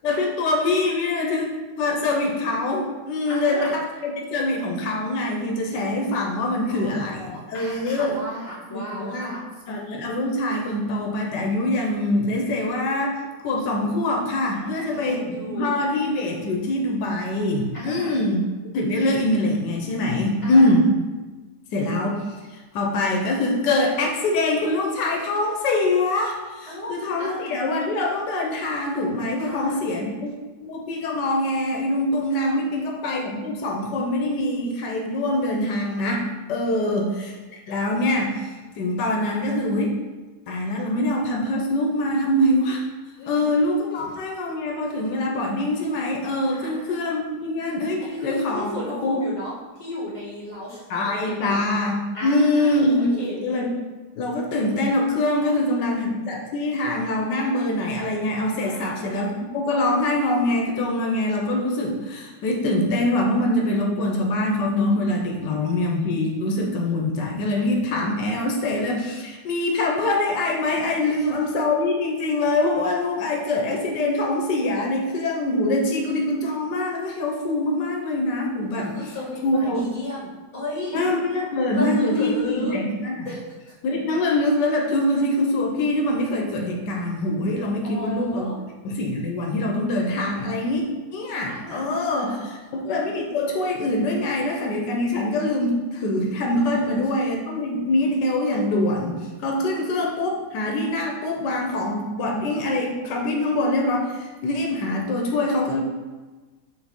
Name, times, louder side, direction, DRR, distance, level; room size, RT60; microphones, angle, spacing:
voice 1, 0.0-8.1 8.7-9.3 9.7-15.2 15.5-18.4 18.7-20.9 21.7-22.2 22.5-30.3 30.6-38.5 38.8-39.9 40.5-42.8 43.3-48.7 49.0-49.2 50.9-53.7 54.1-78.9 79.4-79.8 80.9-83.1 83.8-88.5 88.8-90.8 91.1-105.8, left 1 dB, 85° left, 1 dB, 1.4 m, -24 dB
voice 2, 3.3-3.7 6.7-9.4 14.5-15.8 17.7-18.2 20.4-20.8 26.7-27.6 29.4-29.8 32.3-32.7 36.8-37.0 43.2-43.5 43.9-44.0 46.5-47.1 48.0-51.6 52.1-53.4 55.4-56.0 58.6-59.2 71.0-71.3 78.8-81.0 81.7-82.7 83.2-83.7 87.8-88.6 91.4-92.4 96.7-96.8, left 1 dB, 20° left, -9 dB, 2.0 m, -35 dB
5.1 x 3.7 x 5.1 m, 1.2 s
omnidirectional pair, 1.8 m